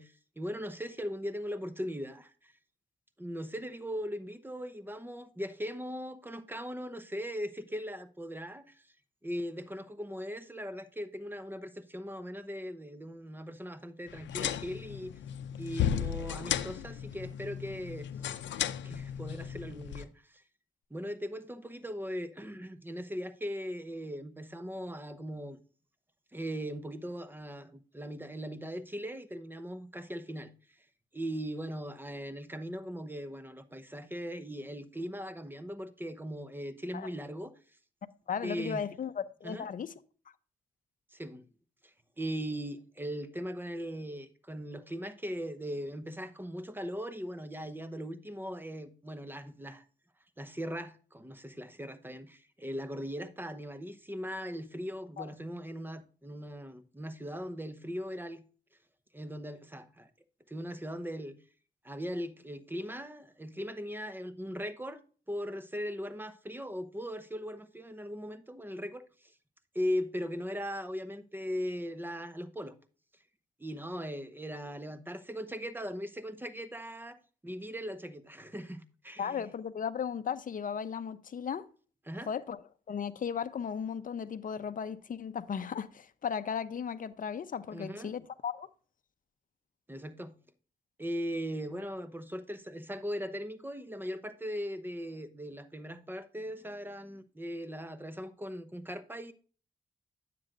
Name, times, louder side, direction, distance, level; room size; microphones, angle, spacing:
voice 1, 0.0-2.5 3.2-8.8 9.2-15.1 15.6-18.1 18.8-20.4 20.9-25.6 26.3-30.5 31.1-37.5 38.4-38.9 39.4-39.7 41.1-41.4 42.2-49.8 50.4-58.4 59.1-60.1 60.5-61.4 61.8-65.0 65.3-69.0 69.7-72.7 73.6-77.2 77.4-79.4 82.1-82.3 87.7-88.1 89.9-90.4 91.0-99.3, equal, 10° right, 0.9 m, -39 dB
sound 1, 14.1-20.1, left 9 dB, 85° left, 0.6 m, -35 dB
voice 2, 38.3-39.9 55.2-55.3 79.2-81.7 82.3-82.6 82.9-88.7, left 7 dB, 45° left, 0.7 m, -36 dB
9.6 x 7.6 x 2.5 m
cardioid pair, 70°, 18 cm